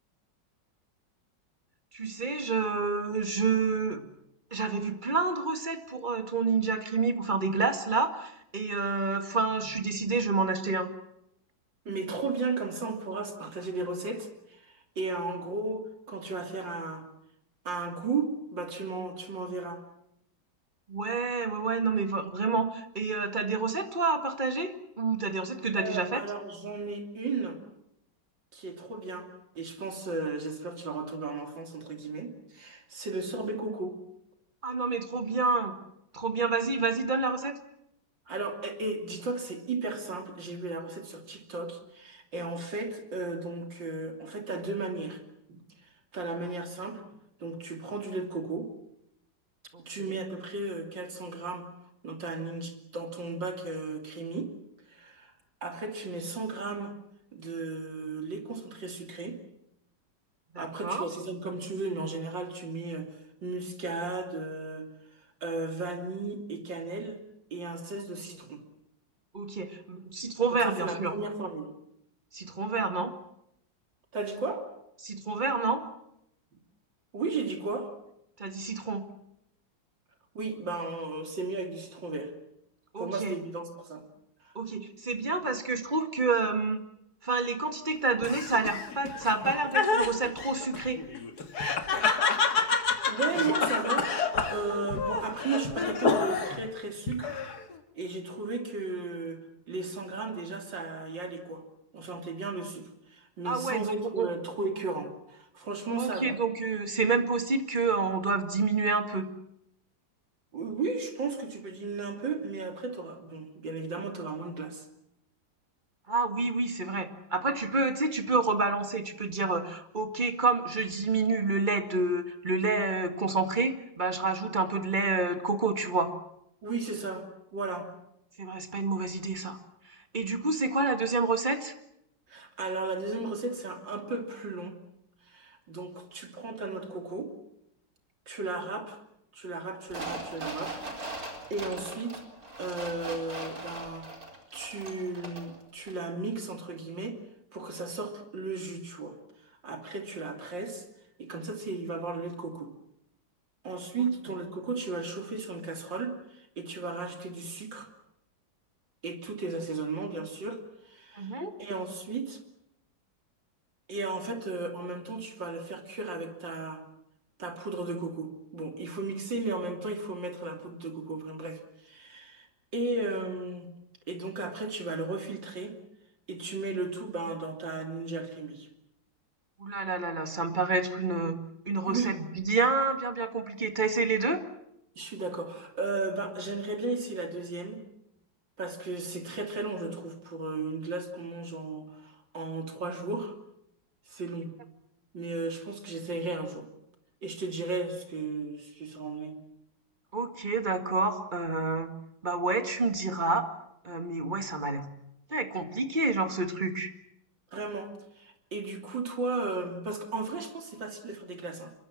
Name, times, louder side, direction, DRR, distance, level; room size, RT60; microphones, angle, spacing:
voice 1, 1.9-4.0 4.5-10.9 20.9-26.2 34.6-35.8 36.1-37.5 49.7-49.8 60.5-61.1 68.3-68.4 69.3-71.1 72.3-73.1 75.0-75.9 78.4-79.0 82.9-83.4 84.6-86.9 87.2-91.0 103.4-104.3 106.0-109.3 116.1-126.1 128.4-129.6 129.9-131.7 161.1-161.5 179.6-181.4 181.7-184.4 200.1-201.9 202.2-203.5 203.8-204.9 205.3-206.9, right 3 dB, 25° right, 8 dB, 2.0 m, -29 dB
voice 2, 11.9-17.1 17.7-19.8 25.8-27.6 28.5-29.3 29.6-34.0 38.3-45.2 45.5-45.6 46.1-47.0 47.4-48.7 49.9-51.7 52.0-54.5 54.9-55.3 55.6-56.9 57.3-59.4 60.6-64.9 65.4-67.2 67.5-68.6 70.5-71.7 74.1-74.7 77.1-77.9 80.4-82.3 83.0-84.1 84.5-84.6 93.1-94.2 94.5-97.3 98.0-101.7 101.9-106.4 110.5-114.9 126.6-127.9 132.3-134.7 135.3-137.4 138.3-139.0 139.3-140.8 141.1-142.2 142.6-144.1 144.5-147.2 147.5-149.2 149.6-150.9 151.2-152.7 153.6-157.9 159.0-162.4 163.9-166.8 167.4-172.5 172.7-173.7 174.1-175.8 176.3-178.7 181.9-182.1 185.0-187.8 188.6-193.4 194.1-194.5 195.1-196.7 197.2-199.4 207.5-211.7, right 3 dB, 70° right, 5 dB, 3.7 m, -35 dB
Laughter, 88.2-96.6 97.1-97.7, left 4 dB, 55° left, 2.3 m, -29 dB
sound 1, 139.9-145.6 145.9-146.0, right 2 dB, 45° right, 5.0 m, -40 dB
25.0 x 23.0 x 7.5 m, 0.78 s
omnidirectional pair, 2.1 m